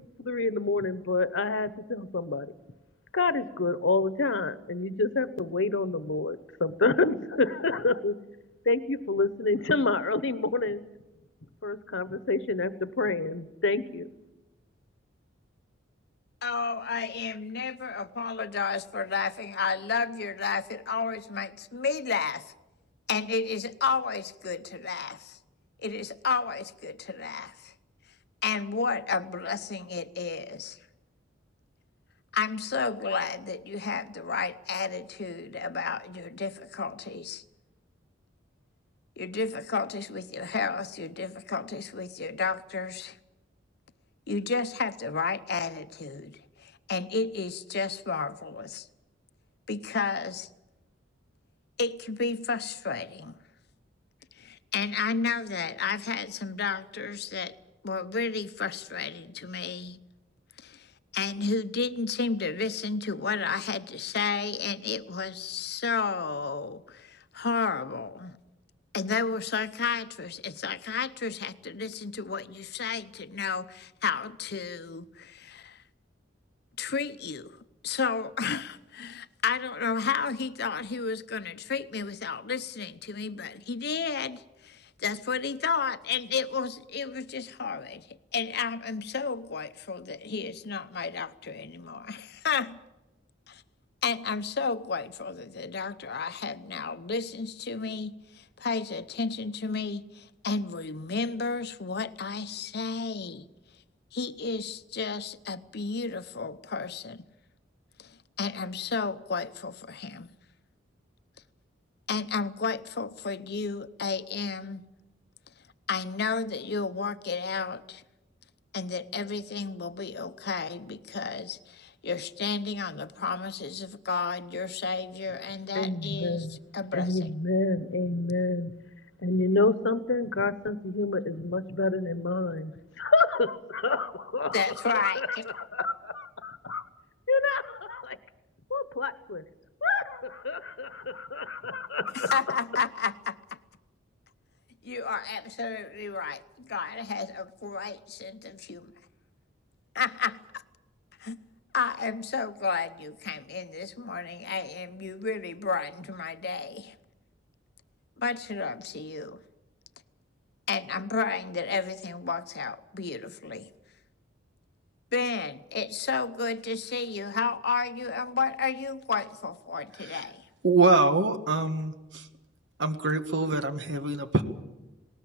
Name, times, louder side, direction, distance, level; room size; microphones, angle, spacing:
voice 1, 0.2-2.5 3.1-8.2 8.7-10.8 11.6-14.1 125.7-126.6 126.9-128.7 129.2-132.7 133.0-134.6 135.0-135.3 135.6-136.8 137.3-138.2 138.7-139.4 139.8-142.4, left 3 dB, 80° left, 1.0 m, -28 dB
voice 2, 16.4-22.4 23.1-25.4 25.8-27.7 28.4-30.8 32.3-37.4 39.2-43.2 44.3-48.9 49.7-50.5 51.8-53.4 54.4-57.5 57.8-60.0 60.6-60.9 61.1-68.4 68.9-75.8 76.8-77.6 77.8-92.8 93.5-93.6 94.0-103.5 104.1-107.2 108.0-110.3 112.1-114.8 115.9-118.0 118.7-127.3 134.5-135.5 142.1-143.6 144.8-148.9 149.9-150.6 151.2-151.4 151.7-157.0 158.2-159.4 160.7-163.7 165.1-170.4, left 5 dB, 60° left, 0.8 m, -32 dB
voice 3, 170.6-172.3 172.8-174.4, right 3 dB, 65° right, 1.5 m, -24 dB
19.5 x 19.0 x 8.8 m
head